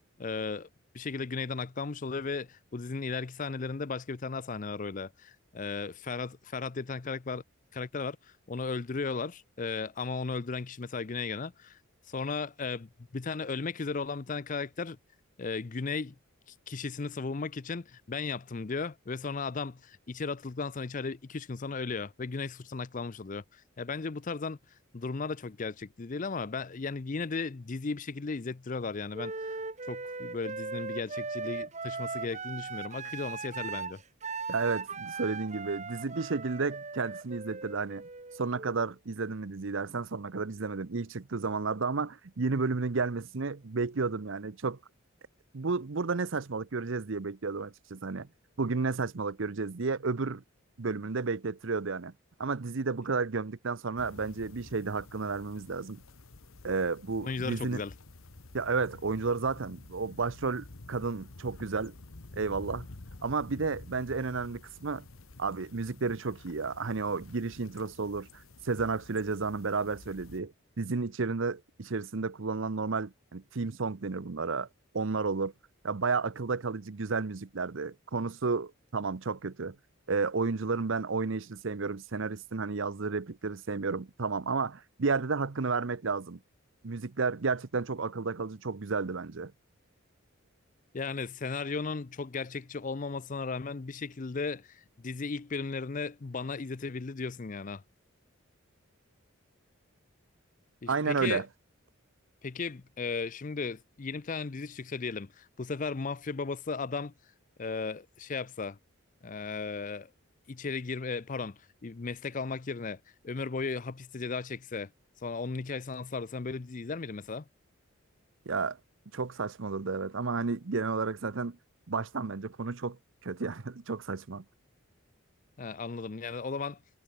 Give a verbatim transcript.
Ee, bir şekilde güneyden aktarmış oluyor ve bu dizinin ileriki sahnelerinde başka bir tane daha sahne var öyle. Ee, Ferhat Ferhat diye bir tane karakter, karakter var. Onu öldürüyorlar. Ee, ama onu öldüren kişi mesela Güney gene. Sonra e, bir tane ölmek üzere olan bir tane karakter e, Güney kişisini savunmak için ben yaptım diyor ve sonra adam içeri atıldıktan sonra içeride iki üç gün sonra ölüyor ve Güney suçtan aklanmış oluyor. Ya bence bu tarzdan durumlar da çok gerçekçi değil ama ben yani yine de diziyi bir şekilde izlettiriyorlar yani ben çok böyle dizinin bir gerçekçiliği taşıması gerektiğini düşünmüyorum. Akıcı olması yeterli bence. Ya evet, söylediğin gibi dizi bir şekilde kendisini izlettirdi. Hani sonuna kadar izledin mi diziyi dersen sonuna kadar izlemedim. İlk çıktığı zamanlarda ama yeni bölümünün gelmesini bekliyordum yani. Çok bu burada ne saçmalık göreceğiz diye bekliyordum açıkçası hani. Bugün ne saçmalık göreceğiz diye öbür bölümünü de beklettiriyordu yani. Ama diziyi de bu kadar gömdükten sonra bence bir şeyde hakkını vermemiz lazım. Ee, bu Oyuncuları çok dizinin güzel. ya evet, oyuncuları zaten, o başrol kadın çok güzel. Eyvallah. Ama bir de bence en önemli kısmı abi, müzikleri çok iyi ya. Hani o giriş introsu olur. Sezen Aksu ile Ceza'nın beraber söylediği. Dizinin içerisinde içerisinde kullanılan normal hani theme song denir bunlara. Onlar olur. Ya bayağı akılda kalıcı güzel müziklerdi. Konusu tamam çok kötü. Ee, oyuncuların ben oynayışını sevmiyorum. Senaristin hani yazdığı replikleri sevmiyorum. Tamam ama bir yerde de hakkını vermek lazım. Müzikler gerçekten çok akılda kalıcı, çok güzeldi bence. Yani senaryonun çok gerçekçi olmamasına rağmen bir şekilde dizi ilk bölümlerini bana izletebildi diyorsun yani. Hiç- Aynen Peki öyle. peki e, şimdi yeni bir tane dizi çıksa diyelim. Bu sefer mafya babası adam e, şey yapsa e, içeri girme pardon meslek almak yerine ömür boyu hapiste ceza çekse sonra onun hikayesini anlatsa sen böyle bir dizi izler miydin mesela? Ya çok saçma olurdu evet, ama hani genel olarak zaten baştan bence konu çok kötü yani çok saçma. He, anladım. Yani o zaman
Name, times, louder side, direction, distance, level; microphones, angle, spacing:
voice 1, 0.2-0.7 0.9-7.4 7.7-11.8 12.1-15.0 15.4-16.1 16.5-24.6 24.9-29.5 29.9-34.0 57.2-57.9 90.9-97.8 100.8-101.4 102.4-107.1 107.6-108.8 109.2-110.1 110.5-114.9 115.2-117.4 125.6-126.8, left 4 dB, 40° left, 0.5 m, -36 dB
Wind instrument woodwind instrument, 29.1-38.9, right 4 dB, 35° right, 1.4 m, -39 dB
voice 2, 34.5-38.1 38.4-44.8 45.5-48.3 48.6-50.4 50.8-52.1 52.4-56.0 56.6-57.8 58.5-61.9 62.4-62.9 63.2-65.1 65.4-68.3 68.6-74.7 74.9-75.5 75.8-79.8 80.1-86.4 86.8-89.5 100.9-101.5 118.5-118.8 119.1-121.6 121.9-123.0 123.2-124.4, right 4 dB, 65° right, 0.7 m, -32 dB
sound 1, 54.0-70.4, left 2 dB, 80° left, 1.3 m, -51 dB
head